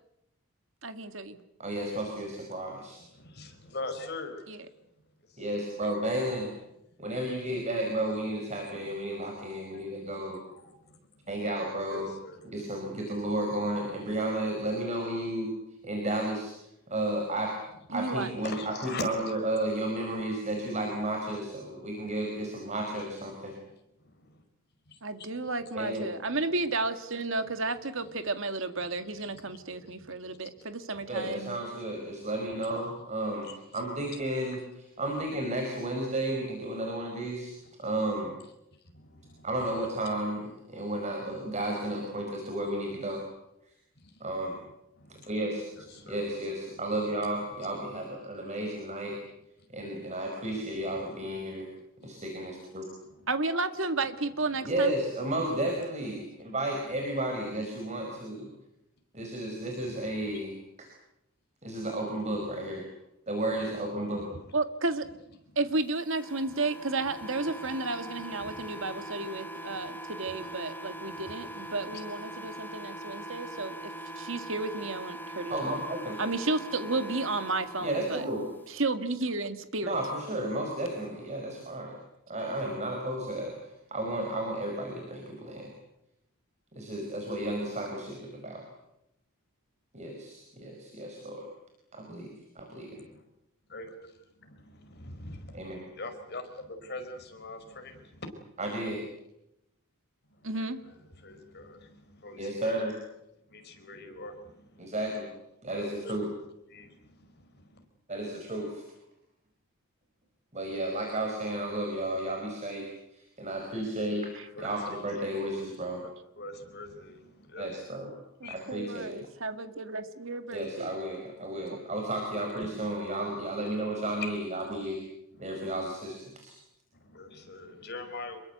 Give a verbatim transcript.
I can't tell you. Oh yeah, it's supposed to be a surprise. Not sure. Yeah. Yes, bro, Balin, whenever you get back, bro, we need to tap in, we need to lock in, we need to go hang out, bro. Get some, get the Lord going. And Brianna, let me know when you in Dallas. Uh, I I peep when I peep on your uh your memories that you like matcha, so we can get get some matcha or something. I do like matcha. And I'm gonna be in Dallas soon though, cause I have to go pick up my little brother. He's gonna come stay with me for a little bit for the summertime. Yeah, that sounds good. Just let me know. Um, I'm thinking, I'm thinking next Wednesday we can do another one of these. Um, I don't know what time and when the guy's gonna point us to where we need to go. Um, but yes, yes, yes. I love y'all. Y'all be having an amazing night, and, and I appreciate y'all for being here and sticking this through. Are we allowed to invite people next yes, time? Yes, most definitely. Invite everybody that you want to. This is this is a this is an open book right here. The word is open book. Well, because if we do it next Wednesday, because I ha- there was a friend that I was gonna hang out with and do Bible study with uh, today, but like we didn't. But we wanted to do something next Wednesday, so if she's here with me, I want her to. Oh, okay. I mean, she'll still will be on my phone, yeah, but cool. She'll be here in spirit. No, for sure, most definitely. Yeah, that's fine. I, I am not opposed to that. I want I want everybody to bring people in. This is that's what young discipleship is about. Yes, yes, yes, Lord. I believe. I believe in you. Great. Amen. Y'all, y'all felt the presence when I was praying? I did. Mm-hmm. Praise God. Holy yes, Spirit sir. Meet you where you are. Exactly. That is the truth. That is the truth. But yeah, like I was saying, I love y'all. Y'all be safe. And I appreciate y'all for the birthday wishes, bro. Blessed birthday. Yes, bro. I appreciate it. Have a good rest of your birthday. Yes, I will. I will. I will talk to y'all pretty soon. Y'all, y'all let me know what y'all need. I'll be there for y'all's assistance. Yes, sir. Jeremiah,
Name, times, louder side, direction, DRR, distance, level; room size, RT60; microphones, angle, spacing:
voice 1, 0.8-1.4 4.5-4.6 17.9-18.3 25.0-31.6 53.3-54.9 64.5-65.1 65.6-75.8 76.2-78.2 78.7-79.9 100.4-100.8 114.4-114.7 118.7-121.0, right 3 dB, 60° right, 9 dB, 2.0 m, -32 dB
voice 2, 1.6-3.0 5.4-6.5 7.0-10.4 11.3-12.1 12.5-15.5 15.8-16.5 16.9-17.5 17.9-23.6 25.7-26.1 31.1-33.5 33.7-37.5 37.8-38.3 39.4-43.2 44.2-44.5 45.1-45.6 46.1-49.2 49.7-51.7 52.0-52.9 54.6-58.5 59.1-60.5 60.8-60.9 61.6-62.8 63.3-64.3 75.5-76.2 77.8-78.5 79.8-82.0 82.3-85.7 86.7-88.6 89.9-91.5 91.9-92.3 92.6-93.0 95.5-95.8 98.6-99.0 102.4-102.9 104.8-105.3 105.6-106.3 108.1-108.8 110.5-114.3 114.6-116.0 117.6-118.1 118.5-119.1 120.5-125.0 125.4-126.5, right 1 dB, 30° right, 2 dB, 5.1 m, -33 dB
voice 3, 3.0-4.7 5.2-5.5 5.8-5.9 7.0-7.2 9.4-11.3 11.8-12.6 18.4-19.0 22.1-22.2 24.0-24.4 24.9-25.3 25.6-25.7 28.8-30.4 30.9-31.2 33.4-33.5 38.7-39.5 41.4-41.5 42.6-43.1 44.0-45.3 45.7-46.3 46.7-47.2 47.6-47.7 49.6-49.7 50.5-51.1 52.0-52.1 53.0-53.3 54.5-54.6 59.4-60.4 61.7-61.9 62.3-62.8 64.0-64.5 65.4-65.6 67.6-67.7 68.1-69.1 69.7-69.9 70.3-70.4 71.0-72.0 92.7-93.2 93.6-98.3 100.3-102.8 103.5-105.0 105.7-106.3 106.7-107.8 113.5-113.6 114.5-115.2 116.0-116.1 116.4-117.9 118.4-118.6 124.2-124.5 125.3-125.6 126.9-128.4, left 3 dB, 50° left, 6 dB, 5.1 m, -45 dB
sound 1, 66.1-78.2, right 1 dB, 10° left, 1.3 m, -42 dB
27.0 x 22.5 x 8.2 m, 0.83 s
head